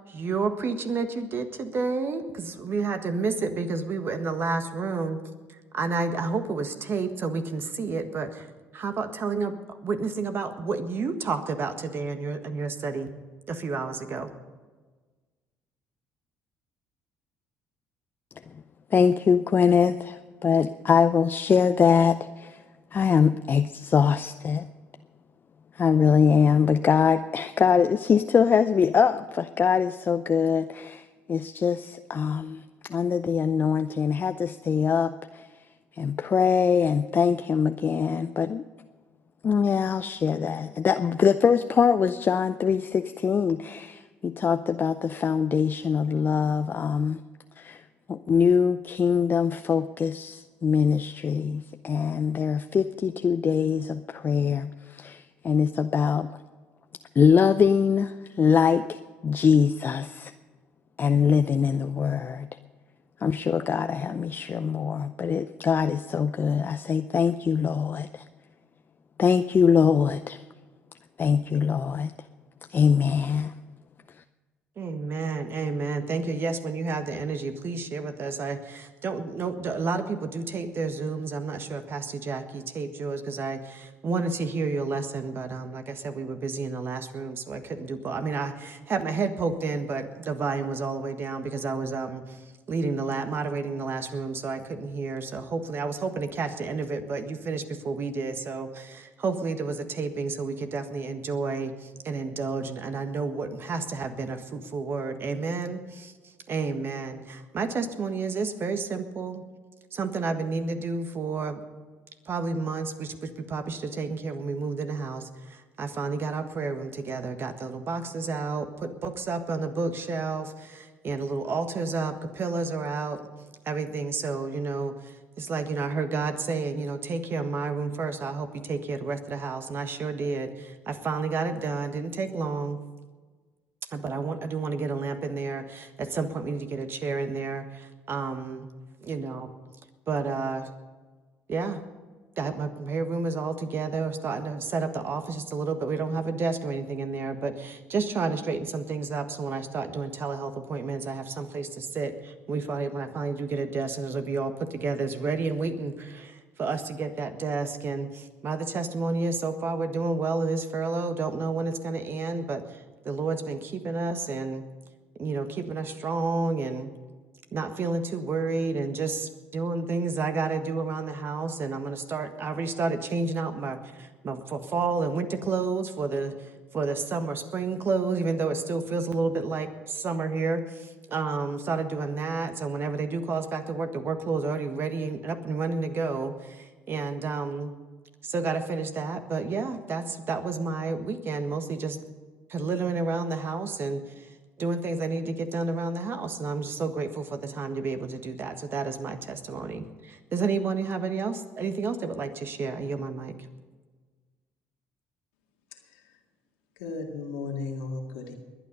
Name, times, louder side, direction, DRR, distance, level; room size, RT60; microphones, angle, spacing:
voice 1, 0.1-5.2 5.5-8.5 8.7-13.1 13.5-14.3 74.8-109.4 109.9-111.6 112.2-123.2 123.6-132.8 133.9-138.7 139.0-139.5 140.1-140.7 141.5-141.8 142.4-164.7 165.1-166.9 167.5-187.7 188.2-192.0 192.5-194.3 194.6-203.4, right 4 dB, 50° right, 8 dB, 1.6 m, -30 dB
voice 2, 18.9-22.6 22.9-24.7 25.7-35.7 35.9-38.6 39.4-47.2 47.6-56.4 57.1-60.3 61.0-62.5 63.2-68.3 69.2-70.4 71.2-72.1 72.7-73.6, left 6 dB, 40° left, 9 dB, 0.6 m, -23 dB
voice 3, 206.8-208.3, left 4 dB, 85° left, 2 dB, 2.0 m, -35 dB
22.0 x 9.1 x 5.4 m, 1.4 s
hypercardioid pair, 60°, 5 cm